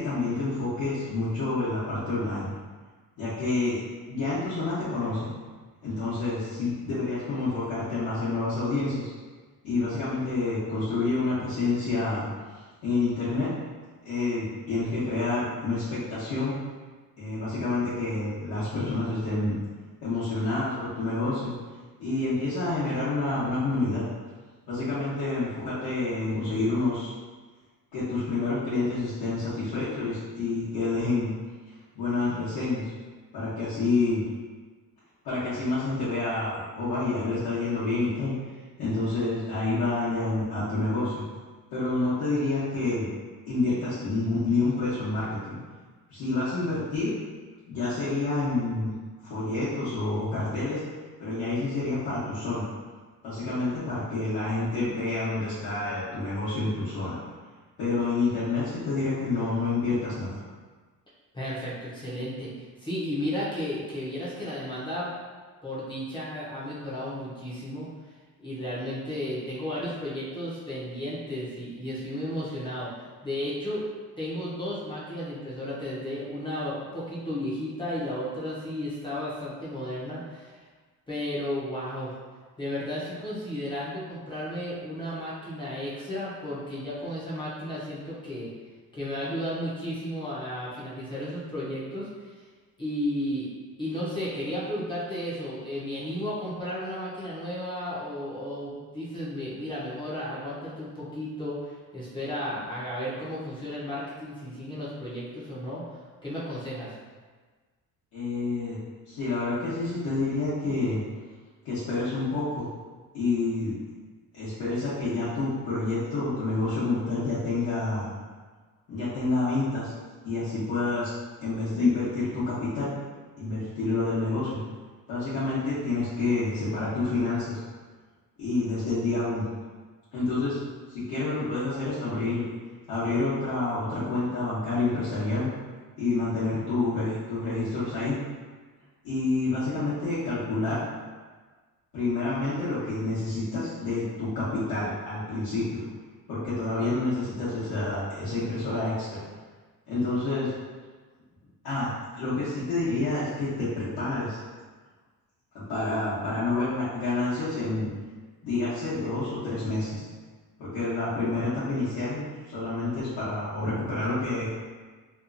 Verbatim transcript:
también te enfoques mucho en la parte online, ya que ya en tu zona te conocen. Entonces, sí deberías como enfocarte más en nuevas audiencias y básicamente construir una presencia en el Internet. Eh, tienes que crear una expectación, eh, básicamente que las personas estén emocionadas sobre tu negocio y empieza a generar una, una comunidad. Básicamente, enfócate en conseguir unos que tus primeros clientes estén satisfechos y que dejen buenas reseñas para que así, para que así más gente vea, oh vaya, le está yendo bien y tal. Entonces ahí vayan a tu negocio. Pero no te diría que inviertas ningún- ni un peso en marketing. Si vas a invertir, ya sería en folletos o, o carteles, pero ya ahí sí sería para tu zona. Básicamente para que la gente vea dónde está eh, tu negocio en tu zona. Pero en internet sí te diré que no, no inviertas nada. Perfecto, excelente. Sí, y mira que, que vieras que la demanda por dicha ha mejorado muchísimo y realmente tengo varios proyectos pendientes y, y estoy muy emocionado. De hecho, tengo dos máquinas de impresora tres D, una un poquito viejita y la otra sí está bastante moderna, pero wow, de verdad estoy considerando comprarme una máquina extra porque ya con esa máquina siento que, que me va a ayudar muchísimo a finalizar esos proyectos. Y, y no sé, quería preguntarte eso, eh, ¿me animo a comprar una máquina nueva o, o dices, "Mi- mira, mejor aguántate un poquito, espera a, a ver cómo funciona el marketing, si siguen los proyectos o no? ¿Qué me aconsejas?" Eh, sí, la verdad que sí, sí te diría que, que esperes un poco y esperes a que ya tu proyecto o tu negocio como tal ya tenga, ya tenga ventas y así puedas, en vez de invertir tu capital, invertirlo del negocio. Básicamente tienes que separar tus finanzas y desde el día uno. Entonces, si quieres lo que puedes hacer es abrir, abrir otra, otra cuenta bancaria empresarial y mantener tu regi- tus registros ahí. Y básicamente calcular primeramente lo que necesitas de tu capital al principio, porque todavía no necesitas esa, esa impresora extra. Entonces, ah, lo que sí te diría es que te prepares para, para no ver ga- ganancias en, dígase, dos o tres meses, porque la primera etapa inicial solamente es para o recuperar lo que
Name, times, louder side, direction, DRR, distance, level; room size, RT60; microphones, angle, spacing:
voice 1, 0.0-2.5 3.2-5.3 5.8-9.1 9.6-12.3 12.8-13.5 14.0-16.6 17.2-19.5 20.0-21.5 22.0-24.0 24.7-27.1 27.9-31.3 32.0-32.9 33.3-34.2 35.2-38.3 38.8-41.2 41.7-43.1 43.5-45.6 46.1-47.1 47.7-48.9 49.2-50.8 51.2-52.7 53.2-57.2 57.8-60.4 108.1-108.8 109.1-111.0 111.6-112.7 113.1-113.8 114.3-118.1 118.9-119.9 120.2-121.1 121.4-122.9 123.4-124.6 125.1-127.6 128.4-129.5 130.1-130.6 130.9-132.4 132.9-135.5 136.0-138.2 139.0-140.8 141.9-145.8 146.3-149.2 149.9-150.5 151.6-154.4 155.5-157.9 158.4-160.0 160.6-164.5, left 3 dB, 80° left, -12 dB, 1.0 m, -28 dB
voice 2, 61.3-65.1 65.6-67.9 68.4-73.8 74.2-80.6 81.1-82.1 82.6-88.5 88.9-92.4 92.8-93.5 93.8-106.9, left 1 dB, 15° left, -8 dB, 0.5 m, -33 dB
2.8 x 2.3 x 2.4 m, 1.4 s
cardioid pair, 155°, 35 cm